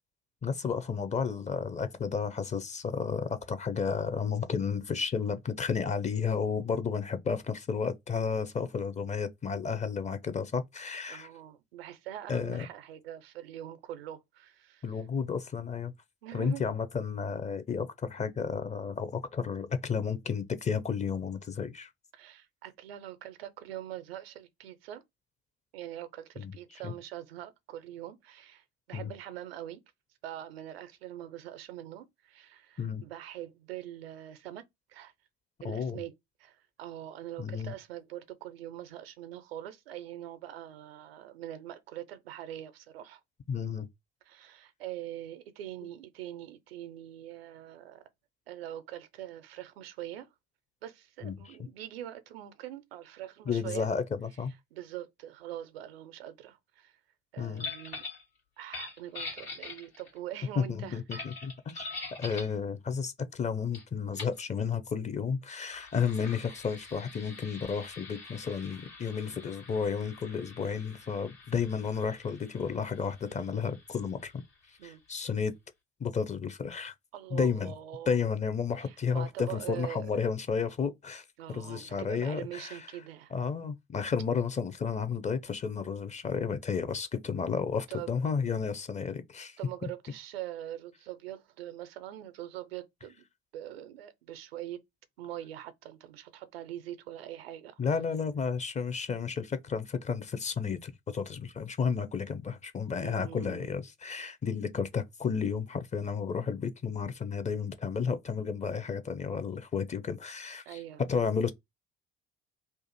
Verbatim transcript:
بس بقى في موضوع ال- الأكل ده حاسس آه، أكتر حاجة ممكن في الشلة بنتخانق عليها وبرضه بنحبها في نفس الوقت، آه، سواء في العزومات مع الأهل اللي مع كده، صح؟ اه، بحسها اهم آه، ح- حاجة في اليوم كله. الوجود أصلا، أيوه. طب أنتي عامة، آه، إيه أكتر حاجة أو أكتر أكلة ممكن تاكليها كل يوم وما تزهقيش؟ أكلة لو كلتها كل يوم ما ازهقش، البيتزا. يعني لو كلت البيتزا ماشي. مش هزهق كل يوم. بحب مم. الحمام قوي، فمن الأكل اللي ما بزهقش منه. مم. بحب السمك، أوه. الأسماك. اه، أنا لو كلت مم. أسماك برضو كل يوم ما زهقش منها خالص، أي نوع بقى من المأكولات البحرية بصراحة. مم. آه، ايه تاني ايه تاني ايه تاني آه، لو كلت فراخ مشوية، بس ماشي. بيجي وقت ممكن على الفراخ جيلك المشوية. زهق كده، صح؟ بالظبط، خلاص بقى لو مش قادرة. مم. أم، انا جوعت ولا ايه؟ طب و- وانت؟ آه، حاسس أكلة ممكن ما أزهقش منها كل يوم. أنا بما إني شخص عايش لوحدي، ممكن بروح في البيت مثلا يومين في الأسبوع، يومين كل أسبوعين، فدايما وأنا رايح لوالدتي بقول لها حاجة واحدة تعملها كل مرة: مم. صينية بطاطس بالفراخ. دايما الله. دايما يا ماما حطيها مع وحطيها في طبق الفرن، اه حمريها من شوية فوق. رز آه، بتبقى الشعرية. مقرمشة كده. اه، آخر مرة مثلا قلت لها أنا عامل دايت، فشلنا الرز بالشعرية، بقت هي بس جبت المعلقة وقفت طب قدامها يعني الصينية دي. طب ما جربتش آه، رز ابيض مثلا؟ رز ابيض ب- بشوية مية، حتى انت مش هتحط عليه زيت ولا اي حاجة. لا لا لا، مش مش مش الفكرة الفكرة إن في صينية البطاطس بالفعل، مش مهم آكلها جنبها، مش مهم بقى هاكلها إيه مم. بس. دي اللي كلتها كل يوم حرفيا لما بروح البيت، ماما عارفة إن هي دايما بتعملها وبتعمل جنبها أي حاجة تانية، ولا إخواتي وكده. ايوه. حتى لو يعملوا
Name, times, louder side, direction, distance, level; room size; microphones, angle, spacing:
voice 1, 0.4-11.3 12.3-12.7 14.8-15.9 16.3-21.9 26.4-26.5 26.8-26.9 28.9-29.1 32.8-33.0 35.6-36.0 37.4-37.7 43.5-43.9 51.2-51.3 53.5-54.5 57.4-57.7 60.6-61.9 62.2-74.3 74.8-75.5 76.0-76.9 77.3-77.7 78.1-82.8 83.3-89.6 97.8-110.8 111.1-111.5, left 6 dB, 25° left, 0.5 m, -32 dB
voice 2, 11.1-14.8 16.2-16.6 22.1-25.0 25.7-29.8 30.2-34.6 34.9-35.1 35.6-36.1 36.4-43.2 44.2-48.0 48.5-50.3 50.8-53.9 54.7-56.9 57.3-58.0 58.6-61.3 74.8-75.0 77.1-78.2 78.8-80.2 81.4-83.3 87.9-88.1 89.6-93.2 93.5-94.8 95.2-97.8 103.0-103.7 110.7-111.0, right 12 dB, 75° right, 0.5 m, -43 dB
sound 1, 57.6-58.2 58.6-60.2 61.1-62.6 63.7-63.8 64.1-64.4 65.5-74.7, left 3 dB, 90° left, 1.0 m, -44 dB
2.5 x 2.4 x 4.0 m
figure-of-eight pair, 50°, 30 cm